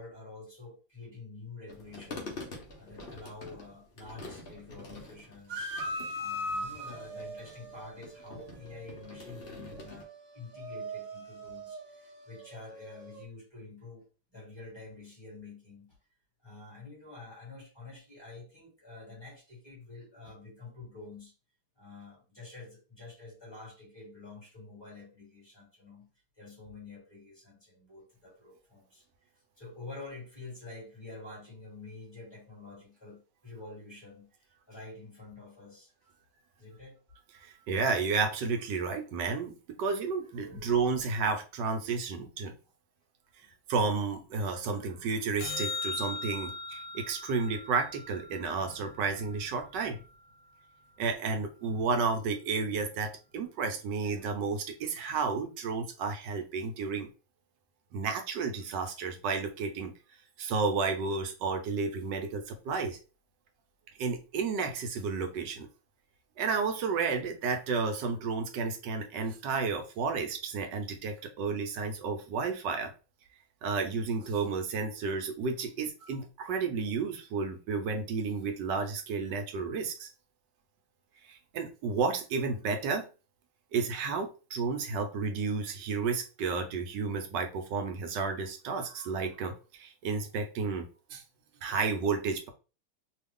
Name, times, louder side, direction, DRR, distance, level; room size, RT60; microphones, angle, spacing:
voice 1, 0.0-2.4 2.7-5.7 6.2-10.1 10.3-14.0 14.3-16.0 16.4-21.3 21.8-26.1 26.4-29.0 29.6-35.9 36.6-37.0 40.5-41.0, left 3 dB, 15° left, -3 dB, 1.2 m, -48 dB
sound 1, 1.7-10.0, left 2 dB, 55° left, 0.6 m, -47 dB
sound 2, 5.5-13.2, equal, 90° right, 0.6 m, -40 dB
voice 2, 37.4-39.5 39.8-42.5 43.7-50.0 51.0-57.1 57.9-59.9 60.4-63.0 64.0-65.7 66.4-72.9 73.6-80.1 81.2-83.0 83.7-90.9 91.1-91.2 91.6-92.5, right 4 dB, 70° right, 5 dB, 1.1 m, -32 dB
sound 3, 45.4-49.9 56.4-56.5, left 3 dB, 75° left, 1.1 m, -40 dB
3.1 x 2.4 x 3.5 m, 0.32 s
omnidirectional pair, 2.2 m